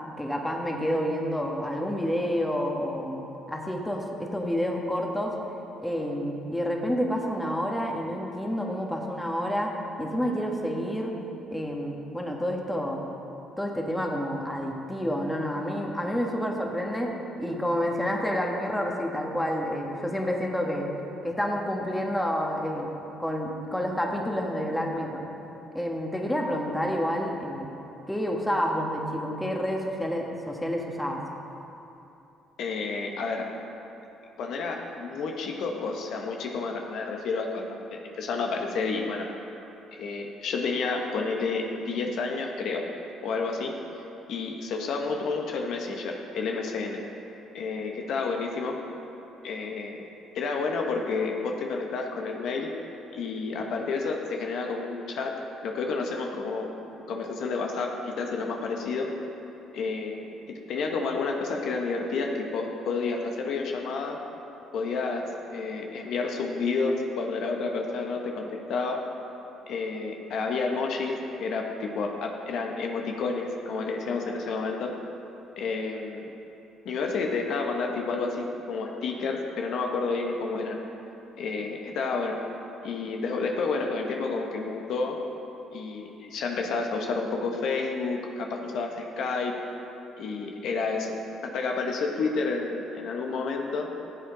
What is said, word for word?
que capaz me quedo viendo algún video, así estos, estos videos cortos, eh, y de repente pasa una hora y no entiendo cómo pasó una hora, y encima quiero seguir, eh, bueno, todo esto, todo este tema como adictivo, no, no, a mí, a mí me súper sorprende, y como mencionaste Black Mirror, sí, tal cual, eh, yo siempre siento que, que estamos cumpliendo eh, con, con los capítulos de Black Mirror. Eh, te quería preguntar igual, eh, ¿qué usabas vos de chico? ¿Qué redes sociales, sociales usabas? Eh, a ver, cuando era muy chico, o sea, muy chico me, me refiero a cuando empezaron a aparecer y bueno, eh, yo tenía, ponele diez años creo, o algo así, y se usaba mucho, mucho el Messenger, el M S N, eh, que estaba buenísimo. Eh, era bueno porque vos te conectabas con el mail y a partir de eso se generaba como un chat, lo que hoy conocemos como conversación de WhatsApp, quizás es lo más parecido. Eh, tenía como algunas cosas que eran divertidas, tipo podías hacer videollamada, podías eh, enviar zumbidos cuando la otra persona no te contestaba. Eh, había emojis, que era, tipo, eran emoticones, como le decíamos en ese momento. Eh, y me parece que te dejaban mandar tipo algo así como stickers, pero no me acuerdo bien cómo eran. Eh, estaba bueno. Y después, bueno, con el tiempo como que mutó y ya empezabas a usar un poco Facebook, capaz usabas Skype y era eso. Hasta que apareció Twitter en, en algún momento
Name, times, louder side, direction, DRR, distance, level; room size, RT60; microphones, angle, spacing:
voice 1, 0.2-3.2 3.5-5.4 5.8-11.1 11.5-13.0 13.6-17.1 17.4-20.9 21.2-22.9 23.2-25.2 25.7-27.7 28.1-31.2, equal, 5° left, 0 dB, 1.5 m, -29 dB
voice 2, 32.6-33.5 34.4-39.3 39.9-42.9 43.2-43.7 44.3-47.0 47.5-48.8 49.4-50.0 50.3-52.7 53.1-55.3 55.6-59.1 59.7-64.2 64.7-69.0 69.7-74.9 75.6-76.3 76.8-80.8 81.4-82.4 82.8-85.2 85.7-89.6 90.2-91.2 91.4-93.9, left 4 dB, 70° left, 2 dB, 1.0 m, -30 dB
15.0 x 7.8 x 3.9 m, 2.9 s
supercardioid pair, 75°, 0 cm